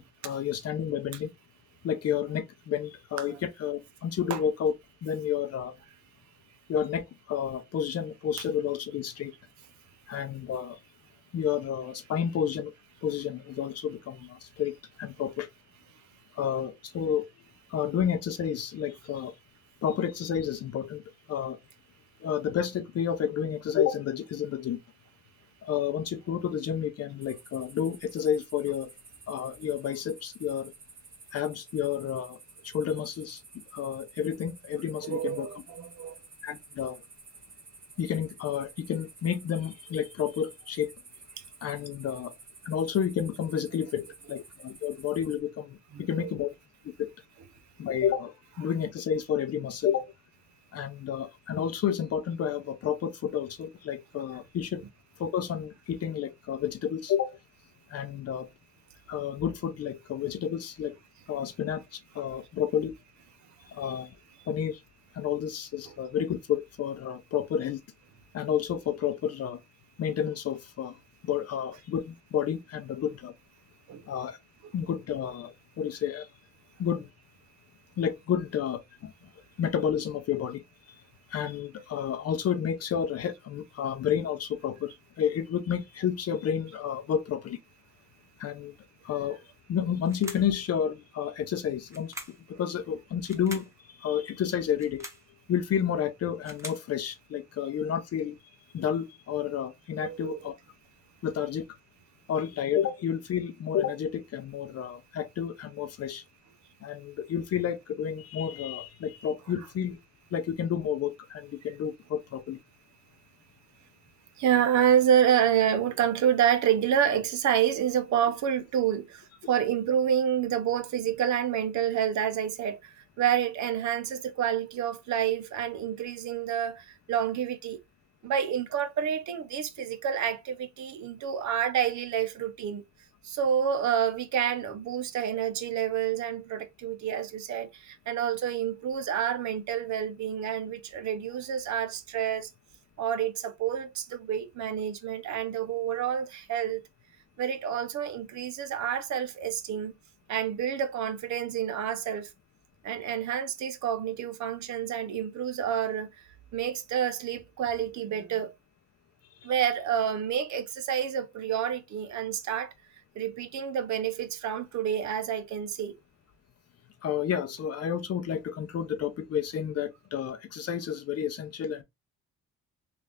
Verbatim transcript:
uh, you're standing by bending, like your neck bend. Uh, you can uh, once you do workout, then your uh, your neck uh, position posture will also be straight, and uh, your uh, spine position position will also become uh, straight and proper. Uh, so, uh, doing exercise like uh, proper exercise is important. Uh, uh, the best way of like, doing exercise in the gy- is in the gym. Uh, once you go to the gym, you can like uh, do exercise for your uh, your biceps, your abs, your uh, shoulder muscles, uh, everything. Every muscle you can work on, and uh, you can uh, you can make them like proper shape, and uh, and also you can become physically fit. Like uh, your body will become you can make your body physically fit by uh, doing exercise for every muscle, and uh, and also it's important to have a proper food also, like uh, you should focus on eating like uh, vegetables and uh, uh, good food like uh, vegetables like uh, spinach, uh, broccoli, uh, paneer, and all this is uh, very good food for uh, proper health, and also for proper uh, maintenance of uh, bo- uh, good body and a good uh, uh, good uh, what do you say uh, good like good uh, metabolism of your body, and uh, also it makes your he- um, uh, brain also proper. It would make helps your brain uh, work properly, and uh, n- once you finish your uh, exercise, once, because uh, once you do uh, exercise every day, you'll feel more active and more fresh. Like uh, you'll not feel dull or uh, inactive or lethargic or tired. You'll feel more energetic and more uh, active and more fresh, and you'll feel like doing more uh, like prop- you'll feel like you can do more work and you can do work properly. Yeah, as uh, I would conclude that regular exercise is a powerful tool for improving the both physical and mental health, as I said, where it enhances the quality of life and increasing the longevity. By incorporating this physical activity into our daily life routine, so uh, we can boost the energy levels and productivity, as you said, and also improves our mental well-being, and which reduces our stress, or it supports the weight management and the overall health, where it also increases our self-esteem and build the confidence in ourselves and enhance these cognitive functions and improves or makes the sleep quality better, where uh, make exercise a priority and start repeating the benefits from today, as I can see. Uh, yeah, so I also would like to conclude the topic by saying that uh, exercise is very essential and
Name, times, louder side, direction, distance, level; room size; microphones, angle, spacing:
voice 1, 0.0-1.3 1.8-4.7 5.0-5.7 6.7-9.3 10.1-10.8 11.3-12.7 13.0-15.5 16.3-17.3 17.7-19.3 19.8-21.0 21.3-21.6 22.2-24.8 25.6-28.9 29.3-30.7 31.3-33.4 33.7-35.5 36.4-37.0 38.0-40.9 41.6-42.3 42.6-46.5 46.8-47.1 47.8-50.1 50.7-54.8 55.2-57.4 57.9-58.5 59.1-61.0 61.3-63.0 63.7-64.1 64.5-64.8 65.1-67.8 68.3-69.6 70.0-71.0 71.2-73.3 74.1-74.4 74.7-76.3 76.8-77.1 78.0-79.1 79.6-80.6 81.3-87.6 88.4-88.7 89.0-89.4 89.7-95.1 95.5-98.4 98.7-100.6 101.2-101.7 102.3-106.2 106.8-110.0 110.3-112.6 167.0-171.8, left 9 dB, 55° left, 0.6 m, -30 dB
sound 1, 27.2-45.4, right 3 dB, 30° right, 1.4 m, -52 dB
voice 2, 35.0-36.2 41.4-41.5 45.9-46.3 65.9-66.0 73.9-74.0 100.0-100.4 114.4-127.8 128.2-132.8 133.2-142.5 143.0-146.8 147.4-149.9 150.3-152.3 152.8-156.1 156.5-158.5 159.4-162.7 163.2-165.9, right 9 dB, 70° right, 0.8 m, -28 dB
sound 2, 90.1-90.6 91.9-92.5 93.2-93.8 94.7-95.3 96.2-96.9, right 1 dB, 10° right, 1.2 m, -43 dB
3.3 x 2.5 x 3.3 m
cardioid pair, 90°, 30 cm